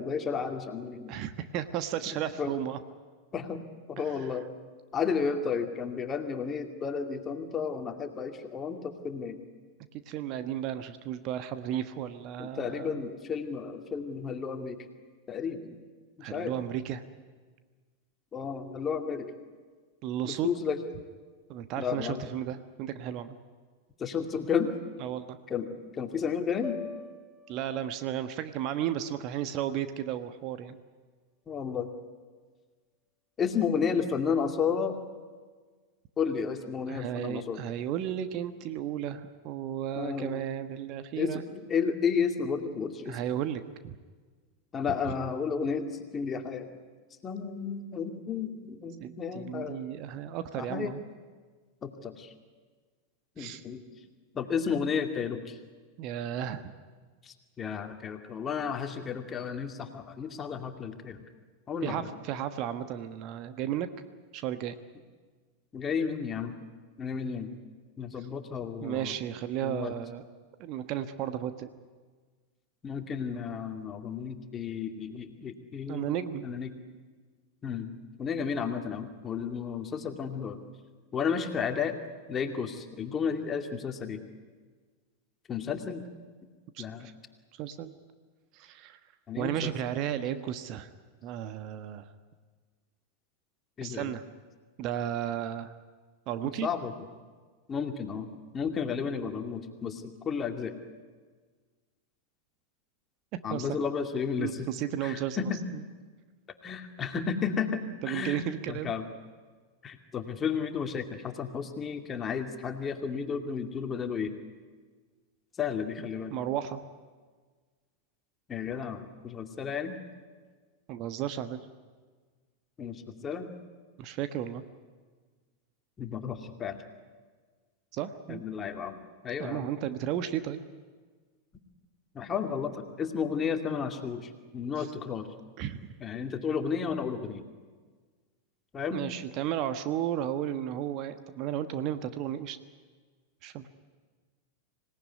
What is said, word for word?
مالكش ولا عارف عاملين ما استاذ شرف هما. اه والله. عادل امام طيب كان بيغني اغنيه بلدي طنطا وانا احب اعيش في طنطا في فيلم ايه؟ اكيد فيلم قديم بقى، انا شفتوش بقى، الحريف ولا تقريبا فيلم فيلم هلو امريكا تقريبا، مش هلو عارف. امريكا؟ اه هلو امريكا. اللصوص. اللصوص لك. طب انت عارف لا انا شفت ما الفيلم ده؟ الفيلم ده كان حلو عامة. انت شفته بجد؟ اه والله. كان كان في سمير غانم. لا لا مش سامع، مش فاكر كان معاه مين، بس هم كانوا رايحين يسرقوا بيت كده وحوار يعني. والله. اسم اغنيه للفنان اصاله. قول لي اسم اغنيه للفنان هي... اصاله. هيقول لك انت الاولى آه. وكمان الاخيره. اسم ايه ايه اسم برضه ما قلتش اسم. هيقول لك. انا انا هقول اغنيه ستين دقيقه حياه. ستين دقيقة اكتر يا عم اهو. حياه اكتر. طب اسم اغنيه كايروكي. ياه. يا كايروكي والله انا وحشني كايروكي قوي، انا نفسي أح- نفسي احضر حفله الكايروكي، عمري في ما حفل في حضرت. حفلة عامة جاي منك الشهر الجاي. جاي مني يا عم، انا مني نظبطها و... ماشي ونودي. خليها نتكلم في الحوار ده في وقت تاني. ممكن آه، أغنية إيه إيه إيه إيه إيه. انا نجم. أنا نجم. مم. أغنية جميلة عامة أوي، والمسلسل بتاعهم حلو أوي. وأنا ماشي في الأداء لقيت جثة، الجملة دي اتقالت في مسلسل إيه؟ في مسلسل؟ لا مسلسل. يعني إيه وانا ماشي في مسلسل؟ العراق لقيت جثة. آه. إيه ده استنى. إيه؟ ده قرموطي. صعبة دي. ممكن أه ممكن غالبا يبقى مربوط بس بكل أجزاء. عباس اصلا الأبيض في اليوم الأسود. نسيت ان هو مسلسل اصلا. طب بنتكلم في طب الكلام. كمل. طب في فيلم ميدو مشاكل حسن حسني كان عايز حد ياخد ميدو ابنه ويديله بداله إيه؟ سهلة دي خلي بالك. مروحة. يا جدع مش غسالة يعني؟ ما بهزرش على فكرة. مش غسالة؟ مش فاكر والله. يبقى راح فعلا. صح. يا ابن اللعيبة يا عم. أيوة يا اما هو عم. انت بتروش ليه طيب؟ بحاول أغلطك، اسم أغنية ثمان عشور من نوع التكرار، يعني أنت تقول أغنية وأنا أقول أغنية، فاهم؟ ماشي تامر عاشور هقول ان هو إيه؟ طب ما انا لو قلت اغنية انت هتقول اغنية، مش مش فاهم.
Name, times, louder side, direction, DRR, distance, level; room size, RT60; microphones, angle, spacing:
voice 1, 0.0-1.1 2.4-2.5 3.3-4.5 4.9-9.4 12.4-14.9 15.3-15.8 16.2-16.6 18.3-19.3 20.2-20.8 21.8-22.2 24.0-24.7 25.5-26.8 31.5-31.9 33.4-35.0 36.2-37.6 39.9-40.4 41.2-43.2 44.7-46.7 47.2-49.8 50.6-50.9 51.8-52.3 53.4-53.8 54.3-55.6 57.2-61.2 61.7-62.1 65.7-66.5 67.0-67.5 68.0-69.1 69.6-69.9 72.8-76.2 76.4-76.7 77.6-77.9 78.2-80.6 81.1-81.9 82.3-84.2 85.5-86.0 86.8-87.1 89.3-89.7 93.8-94.1 96.4-96.9 97.7-98.3 98.5-100.7 103.4-104.7 105.0-105.6 106.6-108.4 108.7-109.0 109.8-114.3 115.6-116.4 118.5-120.0 122.8-123.5 126.0-126.8 128.3-129.0 129.2-129.7 132.1-135.3 136.0-137.4 138.7-139.0, left 6 dB, 25° left, 5 dB, 2.4 m, -32 dB
voice 2, 1.1-2.8 4.1-4.2 10.1-13.0 16.2-17.0 20.0-20.5 21.5-23.4 25.0-25.4 27.5-30.8 36.9-41.4 43.1-44.0 45.0-45.1 49.0-51.0 53.4-53.6 56.0-56.7 61.8-63.9 64.3-64.8 68.8-70.2 70.6-71.7 75.9-76.4 86.7-87.1 87.5-87.9 88.5-89.0 89.4-90.9 91.2-92.1 93.8-94.2 94.8-95.7 96.3-96.7 103.5-103.8 104.4-105.8 108.0-108.9 116.3-116.8 120.9-121.6 124.0-124.6 127.9-128.4 129.4-130.6 134.8-134.9 135.6-135.9 138.8-142.6 143.4-143.7, right 11 dB, 40° right, 10 dB, 1.2 m, -34 dB
sound 1, 26.6-30.9, left 5 dB, 5° left, 1.7 m, -47 dB
26.0 x 18.0 x 9.5 m, 1.5 s
figure-of-eight pair, 90°, 0 cm